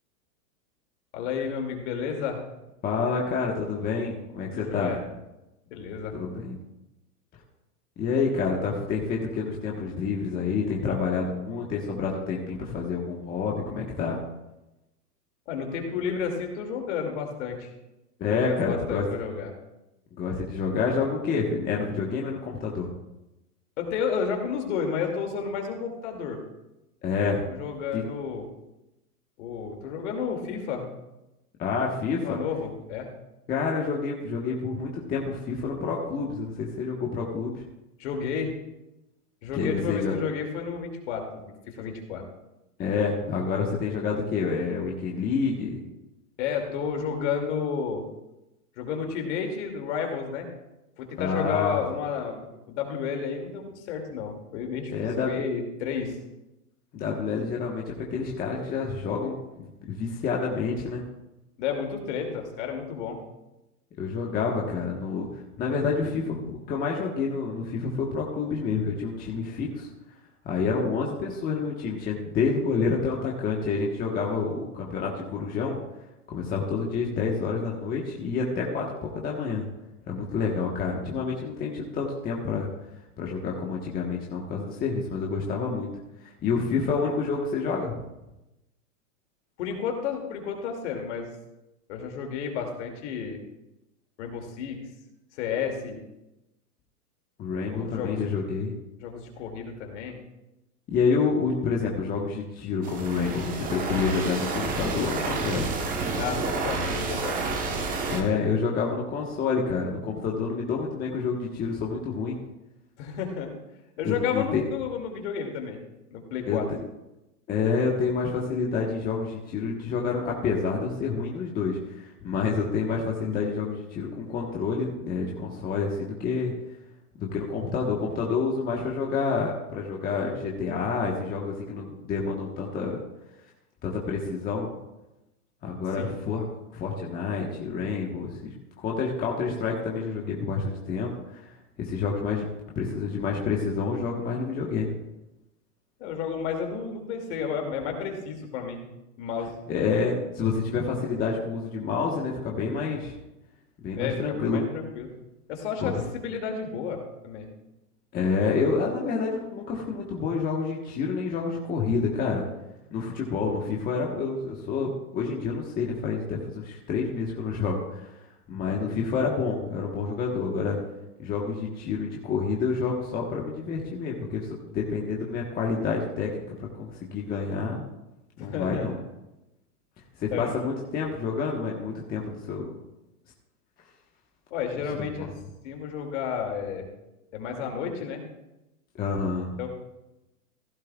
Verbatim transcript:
Fala aí, meu amigo, beleza? Fala, cara, tudo bem? Como é que você tá? Joia, beleza. Tudo bem. E aí, cara, tá, tem feito o que nos tempos livres aí? Tem trabalhado muito? Tem sobrado um tempinho pra fazer algum hobby? Como é que tá? Ah, no tempo livre assim, eu tô jogando bastante. É, Aproveito cara, tu bastante pra gosta, jogar. gosta de jogar? Joga o quê? É no videogame ou no computador? Eu tenho, eu jogo nos dois, mas eu tô usando mais um computador. Tô É. que- jogando o, tô jogando o FIFA, Ah, FIFA FIFA? novo, é. Cara, eu joguei, joguei por muito tempo FIFA no Pro Clubes. Eu não sei se você jogou Pro Clubes. Joguei, joguei, a Que última você vez que eu joga. joguei foi no vinte e quatro, FIFA vinte e quatro. É, agora você tem jogado o quê? É Weekend League? É, tô jogando, jogando Ultimate Rivals, né? Fui tentar jogar Ah, uma W L aí, não deu muito certo não. Foi bem é difícil, da, ganhei três. W L geralmente é para aqueles caras que já jogam viciadamente, né? É muito treta, os caras é muito bom. Eu jogava, cara, no... Na verdade, o FIFA, o que eu mais joguei no, no FIFA foi o Pro Clubes mesmo, que eu tinha um time fixo. Aí eram onze pessoas no meu time, tinha desde o goleiro até o atacante. Aí a gente jogava o campeonato de Corujão, começava todo dia às dez horas da noite e ia até quatro e pouca da manhã. Era muito legal, cara. Ultimamente não tenho tido tanto tempo pra, pra jogar como antigamente, não, por causa do serviço, mas eu gostava muito. E o FIFA é o único jogo que você joga? Por enquanto tá, por enquanto tá sendo, mas eu já joguei bastante Rainbow Six, C S, O Rainbow alguns também jogos, já joguei. jogos de corrida também. E aí, o, o- por exemplo, jogos de tiro como o Rainbow, você preferia jogar no computador ou no console? Ah, no computador. É, eu jogava no console, cara. No computador não me dou muito bem com jogo de tiro, sou muito ruim. Eu E, jogava e no, tem, no, no videogame também, no Play eu, quatro. te- é, eu tenho mais facilidade em jogos de tiro de jogar, no- apesar de eu ser ruim nos dois. Mas eu tenho mais facilidade em jogos de tiro com controle, é, de console, assim, do que, do que no computador. O computador eu uso mais para jogar, para jogar G T A, esses jogos assim que não demandam tanta, tanta precisão. Agora, Sim. For- Fortnite, Rainbow, esses- Counter, Counter-Strike também já joguei por bastante tempo. Esses jogos mais que precisam de mais precisão, eu jogo mais no videogame. Eu jogo mais é no, no P C, é é mais preciso pra mim, o mouse. É, se você tiver facilidade com o uso de mouse, né, fica bem mais, bem mais É, fica bem mais tranquilo. tranquilo. É só achar Pô, acessibilidade boa também. é, eu, na verdade, nunca fui muito bom em jogos de tiro nem jogos de corrida, cara. No futebol, no FIFA, eu, era, eu, eu sou. Hoje em dia eu não sei, né? Faz, deve fazer uns três meses que eu não jogo. Mas no FIFA eu era bom, eu era um bom jogador. Agora, jogos de tiro e de corrida eu jogo só para me divertir mesmo, porque se eu depender da minha qualidade técnica para conseguir ganhar, não vai não. Você passa É, muito tempo jogando, mas muito tempo do seu, olha, do seu geralmente tempo. assim eu vou jogar é, é mais à noite, né? Aham. Então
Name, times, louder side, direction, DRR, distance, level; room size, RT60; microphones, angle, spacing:
voice 1, 1.1-2.4 4.5-5.0 5.7-6.2 15.5-17.7 18.2-19.5 23.8-26.4 27.5-28.5 29.4-30.9 32.2-33.1 38.0-38.5 39.4-42.2 46.4-48.0 48.8-50.5 51.0-52.4 52.7-56.2 61.6-63.2 89.6-91.3 91.9-93.4 94.2-94.8 95.4-96.0 97.7-98.3 99.0-100.2 106.2-107.4 113.0-113.5 114.0-115.8 116.1-116.6 136.0-136.1 146.0-148.8 149.2-149.6 154.0-155.1 155.5-157.5 178.4-178.9 180.3-180.6 184.5-185.3 185.6-186.9 187.3-188.2 189.6-189.7, left 6 dB, 50° left, 3 dB, 2.6 m, -31 dB
voice 2, 2.8-5.0 6.1-6.6 8.0-14.2 18.2-19.0 20.2-22.9 27.0-27.4 27.9-28.0 31.6-32.4 33.5-37.6 39.5-40.1 42.8-45.8 51.2-51.8 54.9-55.3 56.9-61.0 64.0-65.3 65.6-69.9 70.4-75.8 76.3-79.7 80.1-82.7 83.2-85.9 86.2-88.0 97.4-98.7 100.9-105.7 108.1-112.4 114.0-114.6 116.5-116.6 117.5-126.5 127.2-133.0 133.8-134.7 135.6-136.4 136.7-138.5 138.8-141.4 141.8-142.5 142.7-144.9 149.7-153.1 153.8-154.6 155.8-155.9 158.1-162.4 162.9-168.1 168.5-170.8 171.2-177.8 178.4-179.0 180.2-182.7 185.0-185.3 189.0-189.5, left 5 dB, 20° left, -2 dB, 1.3 m, -28 dB
sound 1, 102.8-108.2, right 3 dB, 20° right, 1.2 m, -30 dB
15.5 x 12.0 x 2.4 m, 0.94 s
hypercardioid pair, 140°, 46 cm